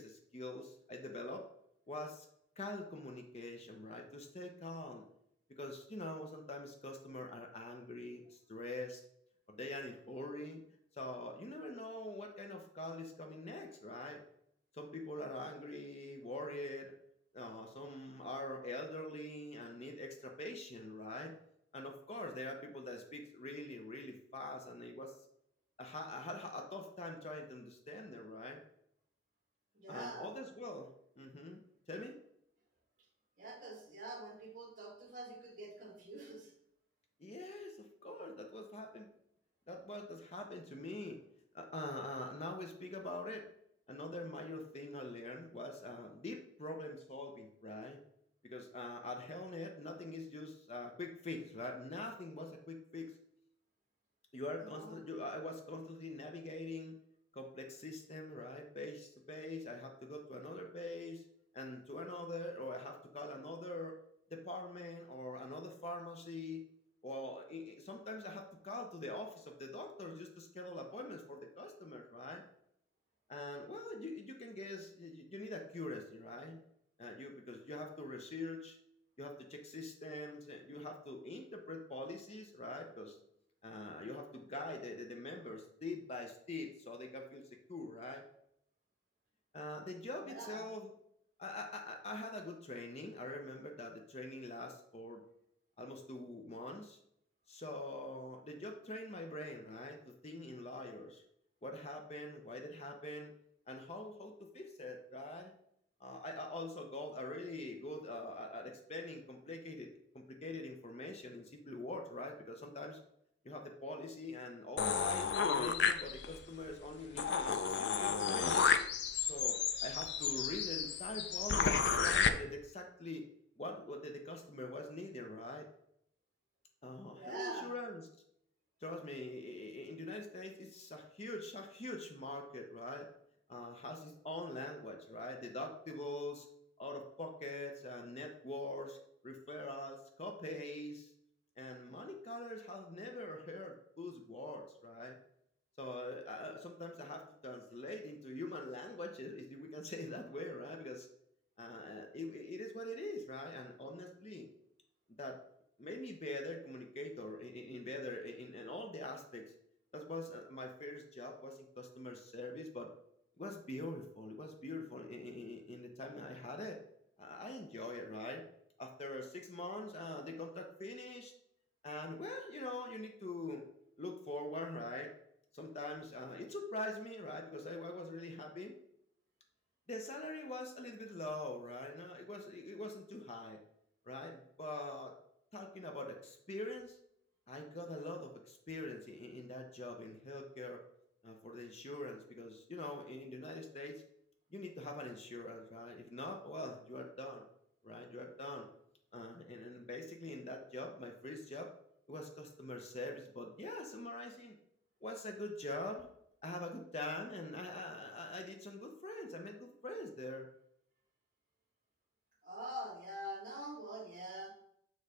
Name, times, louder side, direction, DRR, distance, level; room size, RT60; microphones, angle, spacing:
voice 1, 0.0-1.5 1.9-2.3 2.6-5.0 5.6-9.0 9.5-10.6 10.9-14.2 14.7-16.9 17.3-21.3 21.7-25.2 25.8-28.6 29.9-30.9 31.2-31.6 31.9-32.2 37.2-39.1 39.7-41.2 41.5-43.4 43.9-48.0 48.4-53.1 54.3-56.9 57.3-61.2 61.5-63.9 64.3-66.6 67.0-72.4 73.3-76.6 77.0-78.8 79.2-83.2 83.6-87.4 87.7-88.2 89.5-90.9 91.4-95.2 95.8-97.0 97.5-101.2 101.6-103.3 103.7-105.5 106.0-109.9 110.1-113.0 113.4-118.7 119.3-123.2 123.6-125.7 126.8-128.1 128.8-133.1 133.5-136.5 136.8-139.0 139.2-141.1 141.6-145.2 145.8-151.1 151.6-154.5 155.1-155.4 155.8-159.5 159.9-162.9 163.4-166.8 167.2-168.5 168.8-171.3 171.8-173.7 174.0-175.1 175.5-178.7 179.9-183.6 184.0-185.1 185.5-187.0 187.5-190.8 191.2-194.0 194.5-197.5 197.8-198.7 199.1-201.7 202.1-204.6 205.0-206.1 206.4-210.5, left 2 dB, 35° left, 4 dB, 0.7 m, -45 dB
voice 2, 29.7-30.3 33.4-36.5 54.6-54.9 90.3-90.6 127.1-127.7 212.4-214.5, right 1 dB, 45° right, -1 dB, 1.9 m, -45 dB
sound 1, 114.8-116.5 116.9-117.0 117.2-122.3, left 6 dB, 70° left, 0.5 m, -32 dB
6.7 x 3.2 x 4.8 m, 0.71 s
head